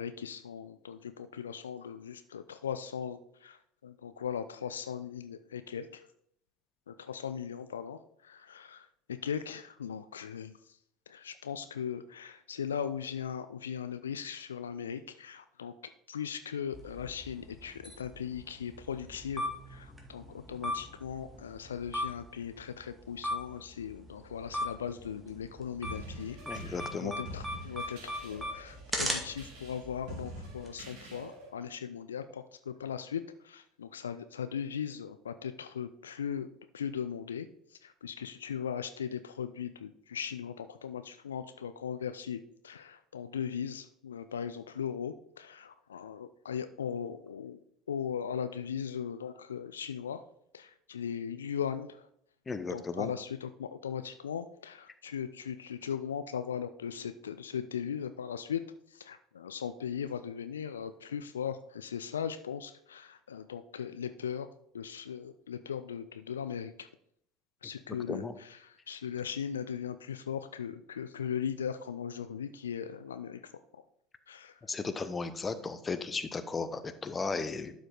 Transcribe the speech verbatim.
qui sont dans une population de juste trois cents, donc voilà, trois cent mille et quelques, trois cents millions, pardon, et quelques. Donc, euh, je pense que c'est là où vient, où vient le risque sur l'Amérique. Donc, puisque la Chine est un pays qui est productif, donc automatiquement, euh, ça devient un pays très très puissant. Donc voilà, c'est la base de, de l'économie d'un pays. Exactement. Il doit être, il doit être euh, productif pour avoir donc, son poids à l'échelle mondiale, parce que par la suite, donc sa, sa devise va être plus, plus demandée, puisque si tu vas acheter des produits de, du chinois, donc automatiquement tu dois convertir en devise, euh, par exemple l'euro, euh, en, Au, à la devise euh, donc euh, chinoise, qui est yuan. Donc, par la Exactement. suite, donc, automatiquement, tu, tu, tu, tu augmentes la valeur de cette, de cette devise. Par la suite, euh, son pays va devenir euh, plus fort. Et c'est ça, je pense, euh, donc les peurs de, ce, les peurs de, de, de l'Amérique. C'est que, le, Exactement. ce- la Chine devient plus fort que, que, que le leader qu'on a aujourd'hui, qui est l'Amérique. C'est totalement exact. En fait, je suis d'accord avec toi et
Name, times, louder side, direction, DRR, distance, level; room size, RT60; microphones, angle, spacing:
voice 1, 0.0-6.0 6.9-10.8 11.1-15.7 16.1-36.5 36.7-47.6 47.9-50.2 50.5-52.1 52.7-58.6 58.9-66.9 67.6-73.8 74.3-74.6, left 8 dB, 75° left, 11 dB, 0.4 m, -38 dB
sound 1, 16.7-30.7, equal, 10° right, 1.9 m, -40 dB
sound 2, 25.8-31.5, right 1 dB, 55° right, 2.9 m, -46 dB
voice 2, 26.5-27.2 52.5-53.1 68.1-68.3 74.7-77.7, left 4 dB, 20° left, 11 dB, 0.8 m, -35 dB
11.5 x 5.0 x 3.9 m, 0.70 s
figure-of-eight pair, 65°, 0 cm